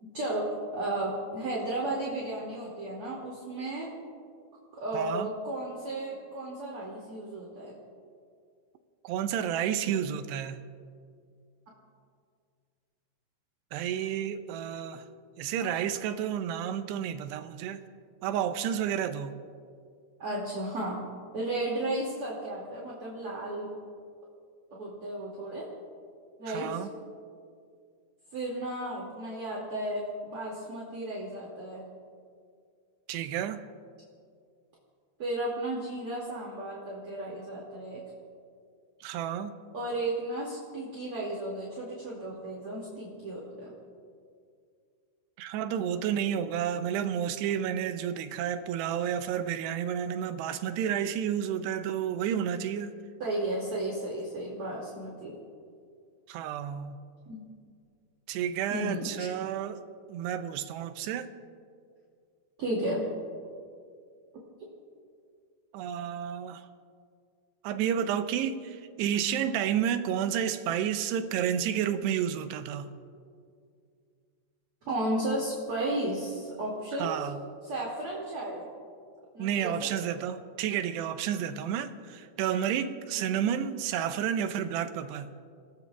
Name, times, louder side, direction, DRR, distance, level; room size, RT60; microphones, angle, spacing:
voice 1, 0.0-3.9 4.8-7.7 20.2-21.0 21.3-23.7 24.7-25.7 26.4-26.9 28.3-31.8 35.2-38.0 39.7-43.7 53.2-55.4 57.3-57.4 58.7-59.3 62.6-63.1 74.8-77.2 77.6-78.7 79.3-80.0 83.1-83.3, right 1 dB, 40° right, -4 dB, 2.9 m, -34 dB
voice 2, 4.9-5.3 9.0-10.6 13.7-15.0 15.4-17.8 18.2-19.3 26.5-26.9 33.1-33.6 39.0-39.5 45.4-52.9 56.3-57.0 58.3-59.8 60.1-61.3 65.7-66.6 67.6-72.9 77.0-77.4 79.4-85.3, right 9 dB, 90° right, 9 dB, 2.8 m, -31 dB
29.0 x 19.0 x 2.4 m, 2.2 s
omnidirectional pair, 4.8 m